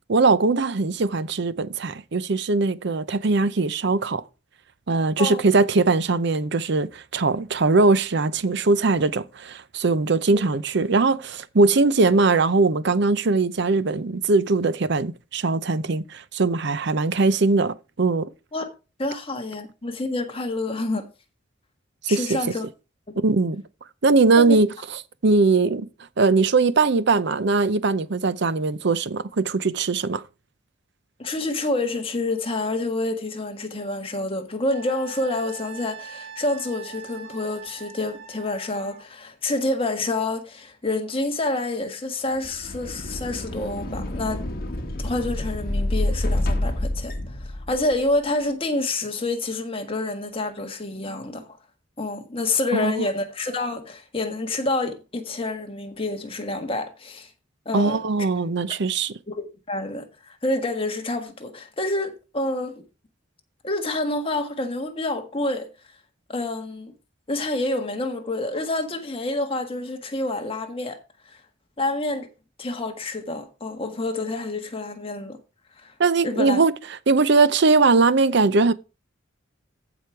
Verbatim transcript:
我老公他很喜欢吃日本菜，尤其是那个 teppanyaki 烧烤，呃，就是可以在铁板上面就是炒炒肉食啊、青蔬菜这种，所以我们就经常去。然后母亲节嘛，然后我们刚刚去了一家日本自助的铁板烧餐厅，所以我们还还蛮开心的。嗯，哇，真好耶！母亲节快乐！谢吃上周，谢谢谢。嗯，那你呢？那你你你呃，你说一半一半嘛？那一般你会在家里面做什么？会出去吃什么？出去吃我也是吃日餐，而且我也挺喜欢吃铁板烧的。不过你这样说来，我想起来上次我去跟朋友去铁铁板烧吃铁板烧，人均下来也是三十三十多欧吧，那换算成人民币也是两三百块钱。而且因为它是定时，所以其实每个人的价格是一样的。嗯，那四个人也哦能吃到，也能吃到一千人民币，也就是两百。嗯，哦，那确实。大概，所以感觉是差不多。但是，嗯，日餐的话，会感觉会比较贵。嗯，日餐也有没那么贵的。日餐最便宜的话，就是去吃一碗拉面，拉面挺好吃的。哦，我朋友昨天还去吃拉面了，那你日本拉面。你不你不觉得吃一碗拉面感觉很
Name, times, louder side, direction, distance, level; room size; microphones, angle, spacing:
voice 1, 0.1-4.2 4.9-18.3 22.0-22.4 23.2-23.6 24.0-24.7 25.2-25.9 26.2-30.2 52.7-52.9 57.7-59.1 76.0-76.7 77.1-78.7, right 3 dB, 60° right, 0.6 m, -20 dB
voice 2, 19.0-21.0 22.1-22.6 23.1-23.2 24.4-24.6 31.2-44.4 45.0-51.6 52.0-57.3 57.6-58.0 59.3-62.8 63.6-66.0 66.3-66.9 67.3-71.4 71.8-72.3 72.6-75.4 75.7-75.9 76.2-76.6, left 2 dB, 30° left, 1.6 m, -28 dB
Wind instrument woodwind instrument, 34.7-39.0, right 7 dB, 85° right, 3.5 m, -42 dB
sound 1, 42.4-48.0, left 1 dB, 50° left, 1.7 m, -28 dB
14.5 x 5.1 x 4.6 m
head